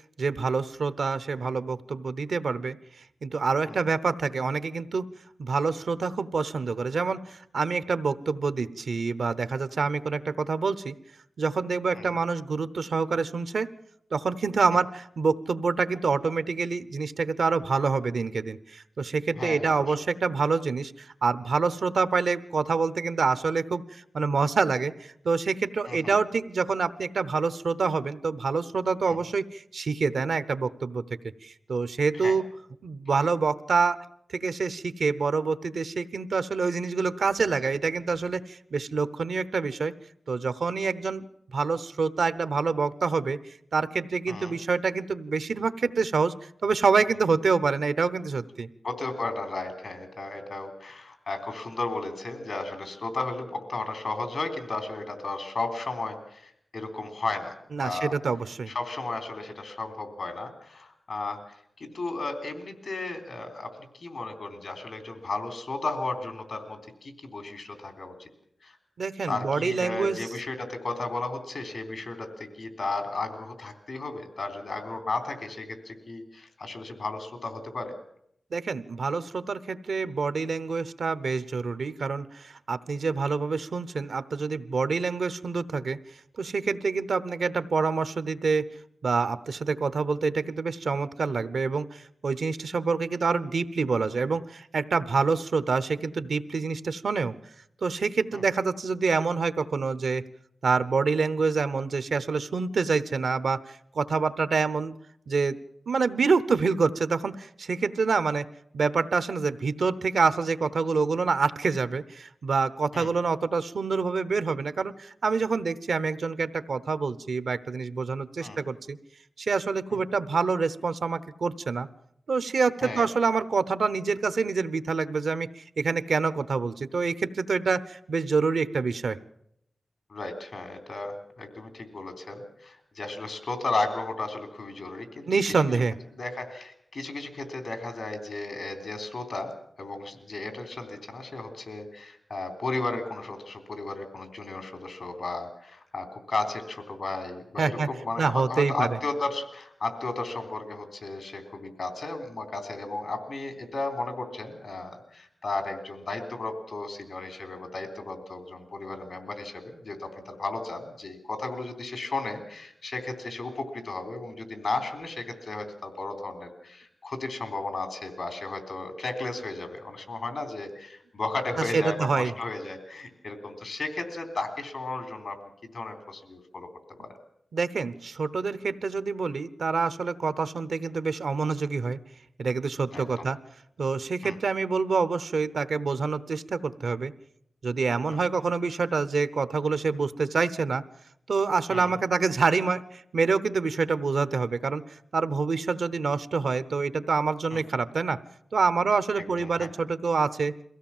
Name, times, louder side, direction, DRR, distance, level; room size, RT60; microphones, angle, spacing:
voice 1, 0.2-2.8 3.2-5.1 5.4-10.9 11.4-13.7 14.1-31.0 31.4-32.4 32.8-34.0 34.3-39.9 40.3-41.2 41.5-48.7 57.7-58.7 69.0-70.3 78.5-86.0 86.4-88.7 89.0-97.3 97.8-100.2 100.6-104.9 105.3-105.6 105.9-108.5 108.7-119.0 119.4-121.9 122.3-129.2 135.2-135.9 147.6-147.9 148.2-149.0 171.7-172.3 177.0-177.1 177.5-182.0 182.4-183.4 183.8-187.1 187.6-190.8 191.3-194.8 195.1-198.2 198.5-200.5, right 4 dB, 85° right, 14 dB, 0.9 m, -27 dB
voice 2, 19.4-20.0 25.9-26.2 29.1-29.2 32.1-32.4 44.3-44.5 48.8-58.2 58.7-68.3 68.6-68.8 69.3-77.9 98.3-98.4 112.9-113.1 118.4-118.6 122.8-123.1 130.1-135.3 135.6-135.7 136.2-175.4 175.7-177.1 182.9-183.3 184.2-184.4 188.1-188.2 191.7-191.9 197.5-197.6 199.2-199.7, left 3 dB, 80° left, 6 dB, 3.6 m, -34 dB
22.5 x 16.5 x 7.3 m, 0.73 s
cardioid pair, 55°, 0 cm